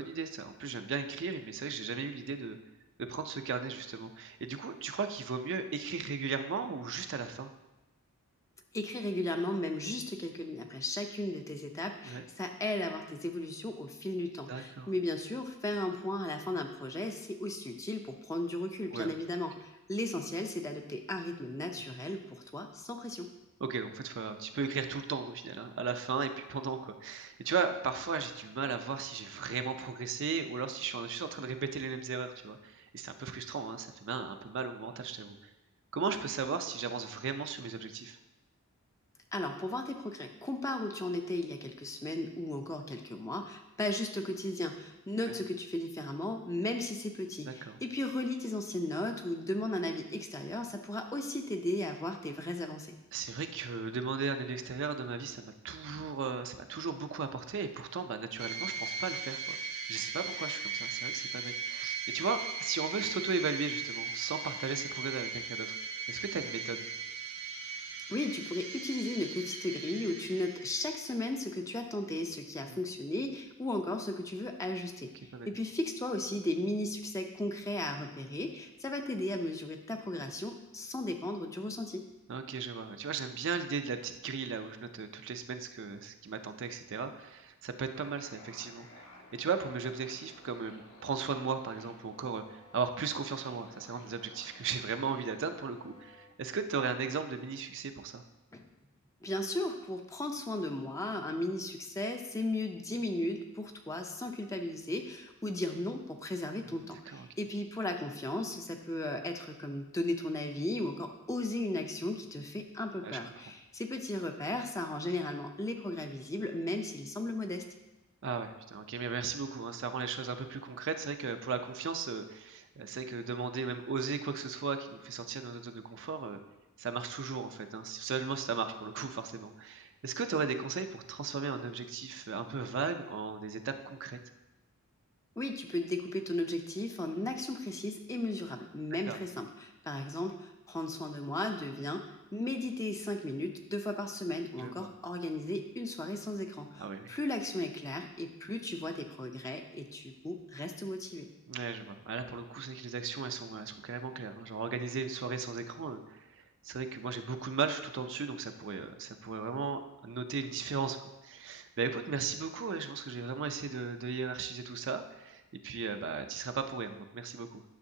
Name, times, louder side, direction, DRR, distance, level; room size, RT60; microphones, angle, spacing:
voice 1, 0.0-2.6 3.1-7.5 12.1-12.2 14.5-14.9 18.9-19.1 23.6-35.4 35.9-38.2 47.5-47.8 53.1-59.6 59.9-65.7 66.1-66.8 72.7-72.8 75.3-75.5 82.3-98.2 106.6-106.7 107.1-107.3 113.0-113.2 118.2-126.4 126.8-134.2 139.1-139.2 144.6-144.9 146.8-147.1 151.5-161.0 161.2-167.6, right 5 dB, 55° right, 8 dB, 0.4 m, -36 dB
voice 2, 8.7-23.3 39.3-52.9 68.1-82.0 98.5-98.6 99.2-117.6 135.4-151.3, left 1 dB, 15° left, 5 dB, 0.5 m, -36 dB
sound 1, 58.4-71.2, right 5 dB, 70° right, 1.1 m, -39 dB
sound 2, 87.9-96.3, left 1 dB, 65° left, 1.3 m, -55 dB
9.7 x 6.5 x 2.7 m, 1.0 s
head